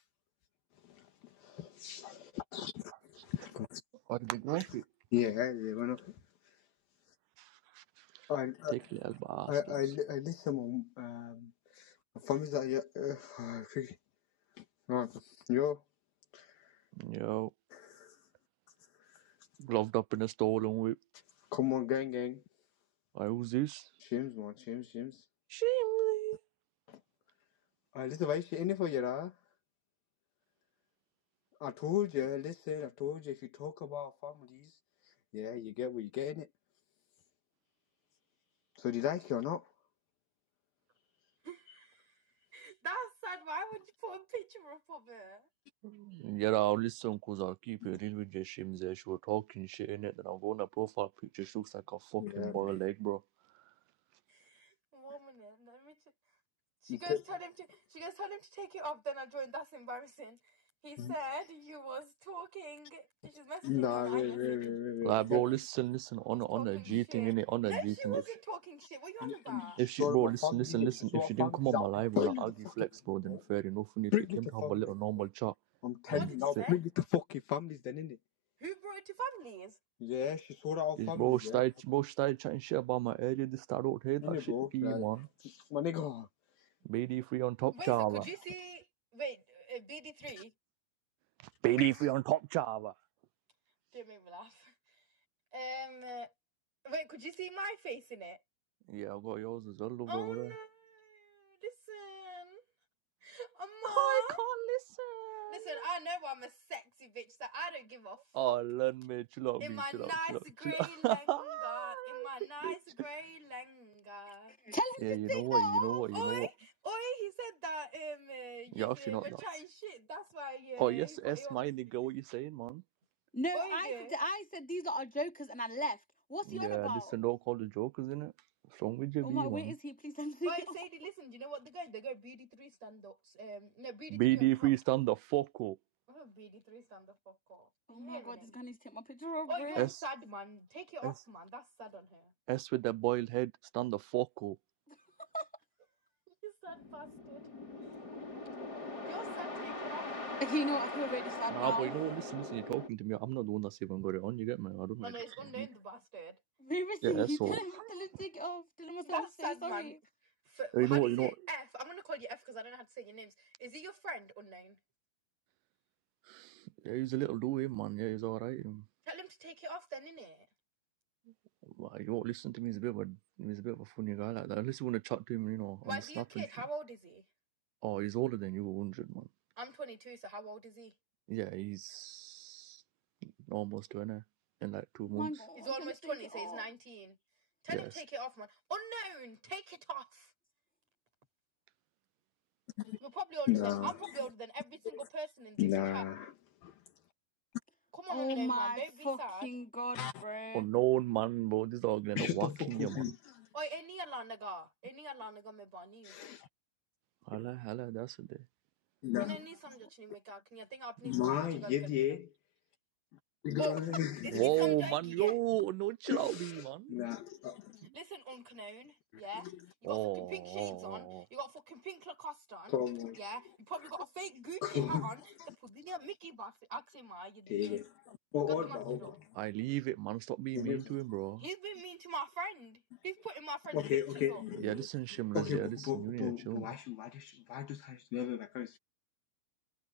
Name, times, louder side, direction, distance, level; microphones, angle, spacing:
voice 1, 0.9-2.8 3.1-3.8 5.1-6.2 8.3-8.8 9.5-14.0 14.6-15.8 16.3-16.7 17.7-18.2 19.1-19.2 21.5-22.4 24.0-25.2 26.9-27.0 27.9-29.3 31.6-34.8 35.3-36.5 38.8-39.7 52.2-52.8 56.9-57.2 61.0-61.1 63.6-65.4 66.9-67.0 69.2-71.9 72.2-72.7 73.2-73.4 74.1-75.3 75.8-78.2 80.0-81.6 84.2-85.1 85.4-86.3 91.8-91.9 192.8-193.0 193.5-193.9 195.6-196.3 196.6-196.7 199.9-200.2 202.2-203.5 206.0-206.5 209.0-209.5 211.0-212.3 213.4-214.7 216.1-217.9 219.4-219.5 222.7-223.2 224.6-225.1 227.5-229.2 230.5-231.0 233.7-234.9 235.3-238.8, left 11 dB, 80° left, 3.4 m, -35 dB
voice 2, 4.1-4.8 7.4-7.5 7.8-8.3 8.7-9.5 17.0-17.5 19.6-21.0 23.2-23.9 25.5-26.4 45.8-53.2 65.1-68.2 69.8-72.5 72.8-75.5 76.1-76.3 76.6-76.7 81.0-84.4 84.7-85.3 86.9-88.3 91.6-92.9 98.9-100.5 103.8-105.9 108.3-110.4 110.7-112.3 112.6-112.8 115.0-116.5 118.8-119.4 120.8-122.8 126.5-128.3 128.7-129.7 134.1-135.8 139.8-139.9 141.0-141.1 142.5-144.6 151.5-155.2 155.6-155.7 157.0-157.9 160.7-161.3 166.3-168.8 171.8-176.5 177.8-179.3 181.3-182.8 183.2-184.2 184.6-185.3 187.7-187.9 200.5-203.0 207.3-208.4 214.3-217.0 219.8-221.3 229.4-231.4 234.6-236.7, right 18 dB, 80° right, 1.9 m, -34 dB
voice 3, 41.4-42.1 42.5-45.5 54.3-55.9 56.8-60.4 60.8-64.6 66.3-67.3 67.6-69.8 76.1-76.8 78.6-79.8 87.7-88.9 89.1-90.5 93.9-94.7 95.5-96.3 96.8-98.4 100.1-102.6 103.2-104.4 105.5-108.6 109.6-114.5 116.1-121.6 123.5-124.1 130.5-134.7 136.1-138.6 139.5-142.3 146.3-147.5 148.9-150.4 155.0-156.4 159.0-159.9 160.5-164.8 169.1-170.5 175.8-177.2 179.6-180.9 185.5-187.2 187.6-190.3 193.0-196.1 197.9-199.5 203.5-206.2 209.2-212.2 213.6-213.8 214.2-215.3 217.9-219.5 219.8-222.8 223.2-227.8 228.5-229.2 231.4-233.8 234.1-234.4, right 2 dB, 45° right, 8.2 m, -43 dB
voice 4, 114.6-116.0 123.3-126.0 126.3-127.1 129.2-130.5 137.9-139.9 145.3-145.5 150.4-151.9 156.6-159.9 185.1-185.9 186.3-186.6 198.1-200.6, equal, 5° left, 1.9 m, -37 dB
sound 1, 146.7-152.9, left 2 dB, 25° left, 5.9 m, -41 dB
omnidirectional pair, 4.1 m